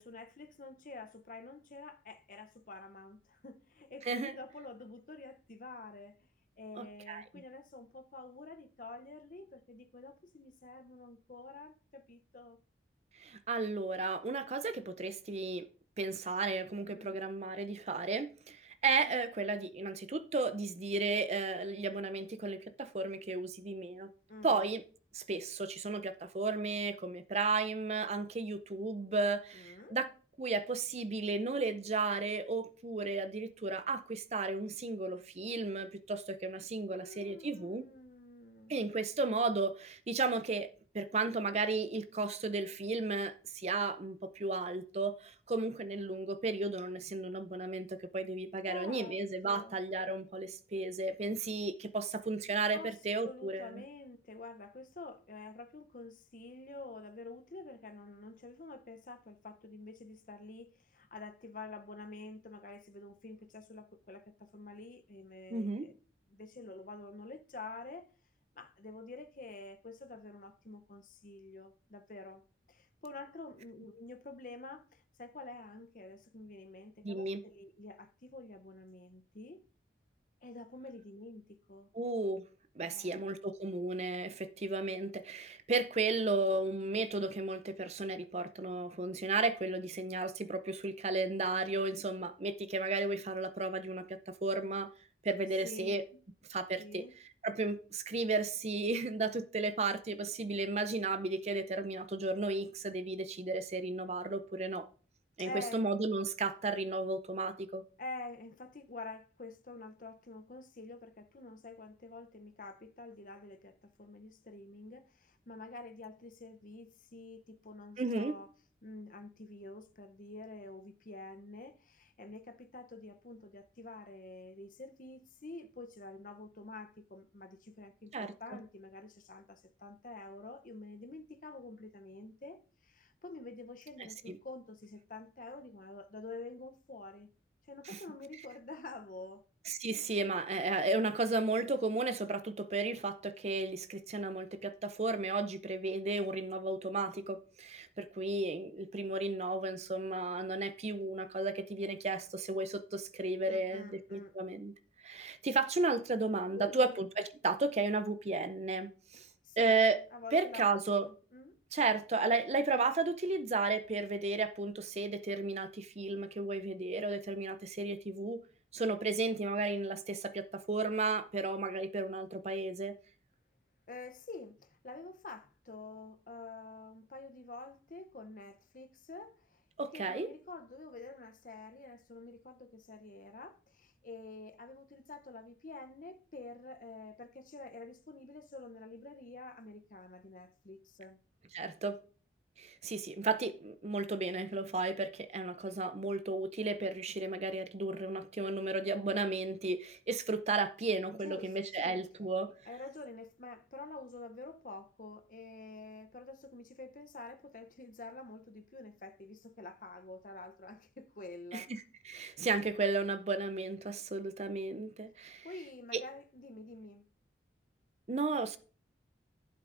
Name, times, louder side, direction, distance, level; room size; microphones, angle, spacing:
voice 1, 0.0-6.2 6.6-12.6 16.8-17.3 19.0-19.2 24.3-24.6 29.5-30.0 36.9-39.0 48.7-49.8 52.7-52.9 53.2-65.9 66.3-68.1 68.6-72.4 72.7-79.6 80.4-81.9 82.8-83.3 95.6-96.2 96.8-97.1 105.4-105.9 108.0-118.5 118.8-137.3 137.7-139.4 153.4-154.3 156.5-157.0 159.1-159.8 160.1-161.5 173.9-179.6 179.9-191.2 201.1-202.0 202.7-211.7 215.1-217.1, left 3 dB, 45° left, 0.7 m, -48 dB
voice 2, 6.8-7.2 13.2-15.7 16.0-24.1 24.4-24.8 25.1-30.1 30.4-37.9 38.7-40.7 40.9-53.8 65.5-65.9 77.0-77.4 81.9-82.4 82.8-94.9 95.2-96.0 96.5-97.0 97.4-104.9 105.4-107.8 118.0-118.3 128.1-128.3 134.3-134.4 137.9-138.0 139.7-154.7 155.0-159.3 159.6-160.0 160.3-161.1 161.7-168.4 168.7-172.9 179.8-180.3 191.5-192.0 192.6-202.5 211.5-215.5 215.9-216.0 218.1-218.6, right 3 dB, 35° right, 0.5 m, -34 dB
11.0 x 9.4 x 2.5 m
head